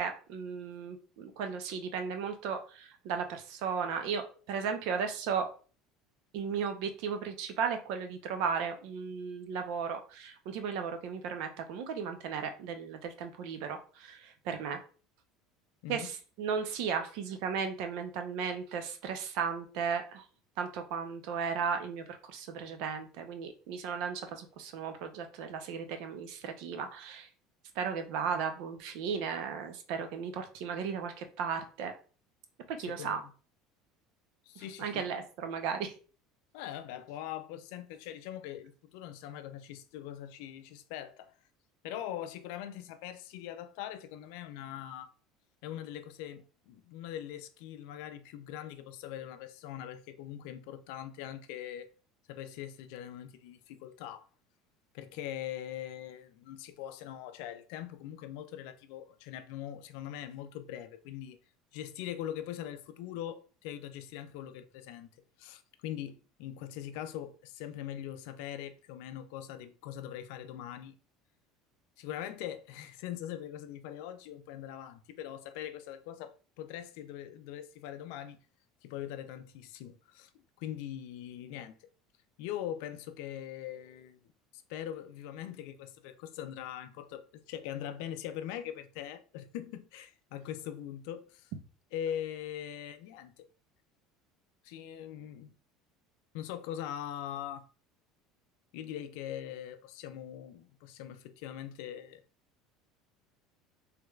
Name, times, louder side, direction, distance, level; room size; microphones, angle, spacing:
voice 1, 0.0-5.5 6.3-14.8 15.9-20.3 20.6-27.3 27.8-31.9 32.7-33.2 34.6-35.9, right 6 dB, 60° right, 0.5 m, -35 dB
voice 2, 32.8-33.3 34.5-35.1 36.5-41.3 41.8-45.1 45.6-51.9 52.3-54.3 54.9-61.4 61.7-65.1 65.4-71.0 72.0-78.4 78.8-80.3 80.6-81.9 82.4-84.2 84.7-91.5 91.9-93.5 94.6-95.5 96.3-97.6 98.7-102.2, left 11 dB, 70° left, 0.4 m, -42 dB
3.3 x 3.1 x 2.3 m
cardioid pair, 170°, 0 cm